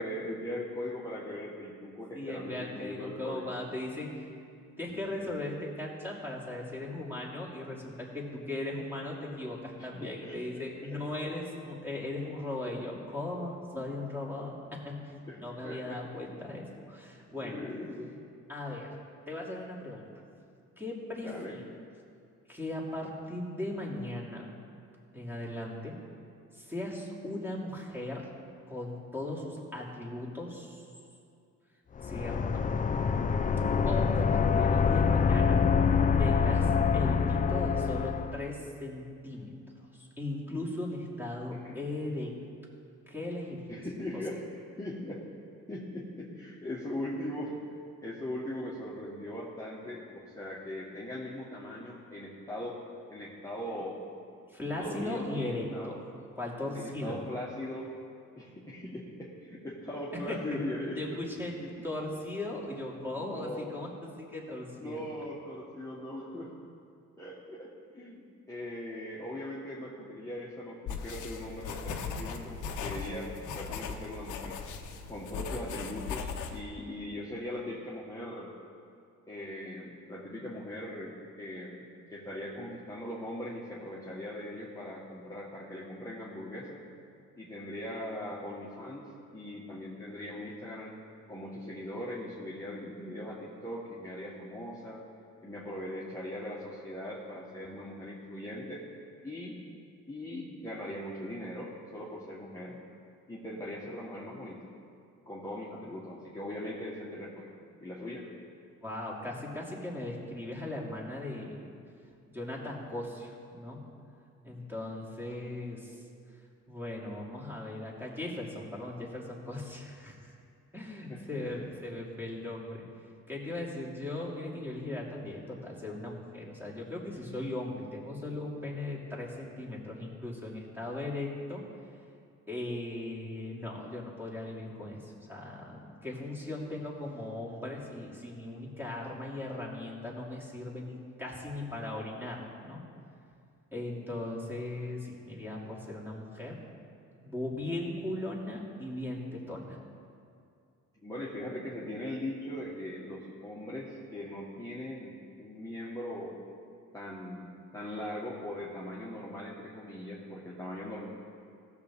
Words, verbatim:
eh, tú tienes el código para que vean y tú co- Sí, esperando envía que el te diga el código como código. cuando te dicen, tienes que resolver este captcha para saber si eres humano y resulta que tú que eres humano te equivocas también. Te dice, no eres, un- eh, eres un robot. Y yo, ¿cómo? Soy un robot. No me había dado cuenta de eso. Bueno, a ver, te voy a hacer una pregunta. ¿Qué Dale. prefieres? Que a partir de mañana en adelante seas una mujer con todos sus atributos, ¿cierto? O que a partir del día de mañana tengas el pito de solo tres centímetros, incluso en estado erecto. ¿Qué elegirías? José? Eso último, eso último me sorprendió bastante. O sea, que tenga el mismo tamaño en estado, en estado Flácido dormido, y en erecto. estado, ¿Cuál en estado torcido? flácido, estado flácido y Yo erecto. escuché torcido, y yo, ¿cómo? Así, No, ¿cómo así que torcido? no, torcido, no. Eh, obviamente no escogería esa, no, no quiero ser un hombre de tres centímetros, preferiría completamente ser una mujer con todos sus atributos y, y yo sería la típica mujer, eh, la típica mujer eh, que estaría conquistando a los hombres y se aprovecharía de ellos para comprar, para que le compren hamburguesas y tendría OnlyFans y también tendría un Instagram con muchos seguidores y subiría mis videos a TikTok y me haría famosa y me aprovecharía de la sociedad para ser una mujer influyente y, y ganaría mucho dinero solo por ser mujer. Intentaría ser la mujer más bonita, con todos mis atributos, así que obviamente esa es el primer puesto. ¿Y la suya? Wow, casi casi que me describes a la hermana de Jonathan Cosio, ¿no? Entonces, bueno, vamos a ver acá. Jefferson, perdón, Jefferson Cosio. Se, se me fue el nombre. ¿Qué te iba a decir yo? Mira que yo elegiría también, total, ser una mujer. O sea, yo creo que si soy hombre y tengo solo un pene de tres centímetros, incluso en estado erecto, eh, no, yo no podría vivir con eso. O sea, ¿qué función tengo como hombre si, si mi única arma y herramienta no me sirve ni casi ni para orinar, ¿no? Entonces, sí, me iría por ser una mujer, bu- bien culona y bien tetona. Bueno, y fíjate que se tiene el dicho de que los hombres que no tienen un miembro tan, tan largo o de tamaño normal, entre comillas, porque el tamaño normal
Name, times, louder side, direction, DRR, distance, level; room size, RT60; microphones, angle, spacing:
voice 1, 0.0-3.5 9.8-10.4 10.9-11.0 12.6-12.7 13.7-13.8 15.3-16.0 17.4-18.2 21.2-21.6 41.6-41.8 43.7-45.2 45.7-47.6 48.0-52.8 53.1-54.0 54.8-56.0 56.7-57.9 58.4-61.2 61.6-61.7 63.2-63.7 64.8-66.5 67.2-68.2 68.5-74.6 75.1-78.5 79.3-86.9 87.4-91.0 91.3-95.0 95.4-98.8 99.2-99.6 100.1-102.8 103.3-104.6 105.2-107.5 107.8-108.3 121.1-121.5 151.0-156.3 156.9-161.0, left 1 dB, 10° left, -7 dB, 1.5 m, -40 dB
voice 2, 2.1-4.2 4.8-15.1 15.4-17.6 18.5-19.0 19.3-20.1 20.8-21.6 22.5-24.5 25.1-26.0 26.5-28.3 28.7-30.8 32.0-32.7 33.8-35.6 36.2-39.5 39.9-42.4 43.1-43.7 54.5-55.9 56.4-57.2 60.3-60.6 60.9-61.5 61.8-65.0 108.8-111.7 112.3-113.8 114.4-116.0 116.7-120.3 120.7-122.8 123.3-131.6 132.5-142.8 143.7-146.6 147.2-149.8, left 2 dB, 5° right, -4 dB, 2.4 m, -38 dB
sound 1, 32.0-38.4, left 5 dB, 25° left, 0.4 m, -26 dB
sound 2, 70.9-76.6, left 6 dB, 85° left, 0.8 m, -38 dB
15.5 x 7.0 x 3.6 m, 2.4 s
cardioid pair, 90°, 30 cm